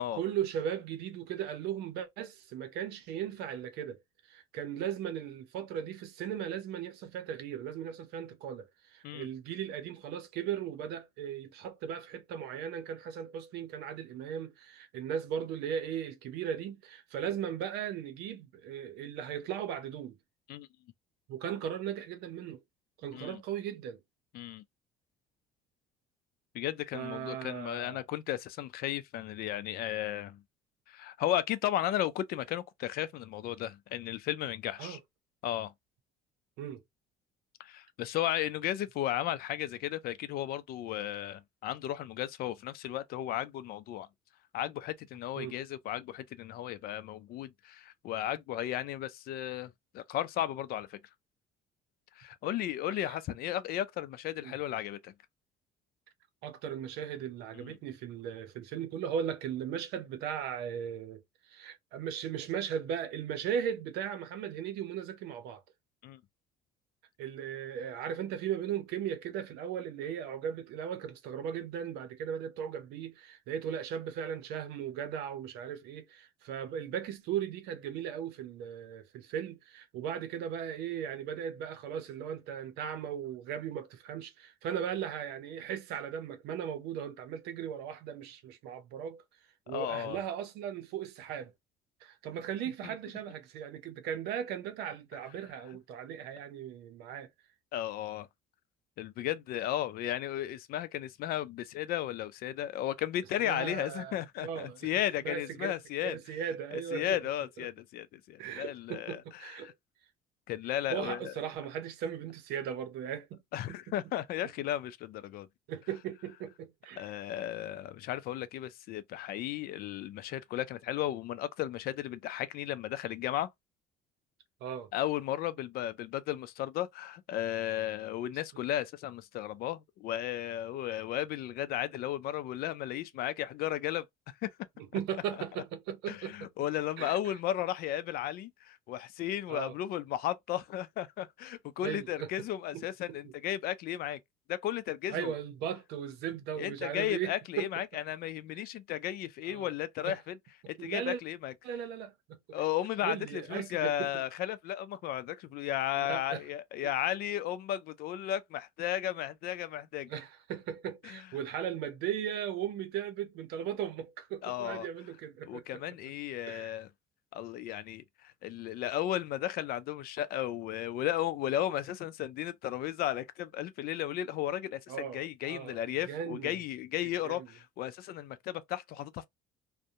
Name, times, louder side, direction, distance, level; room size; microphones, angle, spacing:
voice 1, 0.1-4.0 4.3-20.1 21.3-22.6 23.0-24.0 26.9-28.0 34.8-35.0 36.6-36.8 45.4-45.5 53.1-53.2 54.4-54.5 56.4-65.6 67.2-89.2 89.7-91.5 92.0-97.3 103.4-104.1 104.4-104.8 105.2-105.7 106.0-107.2 107.6-107.7 108.4-109.7 110.9-113.4 113.7-113.8 115.7-117.1 124.6-124.9 134.9-136.5 137.0-137.2 139.5-139.7 141.8-142.3 142.7-142.8 143.1-143.3 145.1-147.7 149.5-149.7 150.1-150.2 150.8-151.2 151.6-152.6 153.0-154.1 156.0-156.4 160.1-165.8 166.5-166.8 174.9-175.8 176.1-176.6 177.2-177.5, right 9 dB, 75° right, 0.6 m, -37 dB
voice 2, 24.3-24.6 26.5-30.4 30.9-35.0 35.4-35.7 37.6-44.1 44.5-51.0 52.2-55.1 57.5-57.8 66.0-66.2 89.7-90.2 92.8-92.9 97.7-98.3 99.0-106.2 106.7-109.7 110.5-111.3 113.5-115.5 117.0-123.5 124.9-134.0 134.4-134.5 136.1-144.2 144.5-145.3 146.6-150.4 150.7-151.5 152.5-160.1 161.0-161.2 164.4-164.9 165.4-166.9 167.3-179.3, left 12 dB, 65° left, 0.5 m, -34 dB
2.7 x 2.1 x 2.4 m
supercardioid pair, 90°, 17 cm